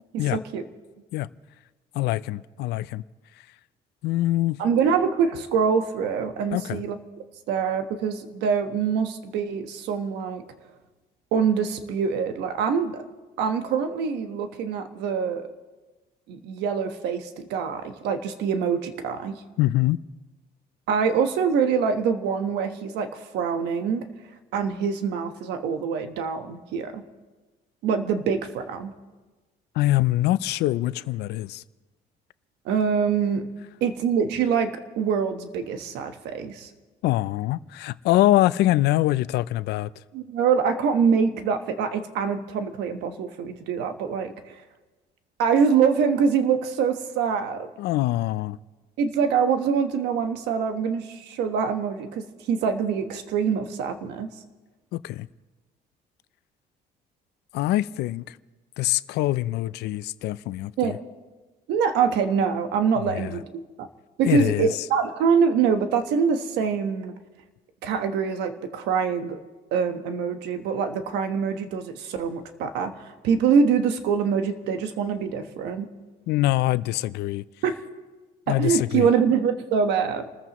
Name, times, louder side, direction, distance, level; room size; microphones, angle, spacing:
voice 1, 0.1-0.6 4.6-7.0 7.5-10.4 11.3-13.0 13.4-15.5 16.3-19.4 20.9-24.0 24.5-27.0 27.8-28.9 32.6-33.5 33.8-36.7 40.1-44.5 45.4-47.7 49.0-54.3 60.8-61.0 61.7-63.9 64.2-67.1 67.8-69.4 69.7-75.9 77.6-77.8 78.5-80.3, right 6 dB, 85° right, 1.3 m, -24 dB
voice 2, 1.9-3.0 4.0-4.6 6.5-6.8 19.6-20.0 29.7-31.6 37.0-39.9 47.8-48.6 54.9-55.3 57.5-58.4 58.8-61.0 63.1-63.3 64.3-64.9 76.3-77.4 78.5-79.1, left 15 dB, 80° left, 0.5 m, -24 dB
29.5 x 14.5 x 3.1 m
cardioid pair, 110°, 17 cm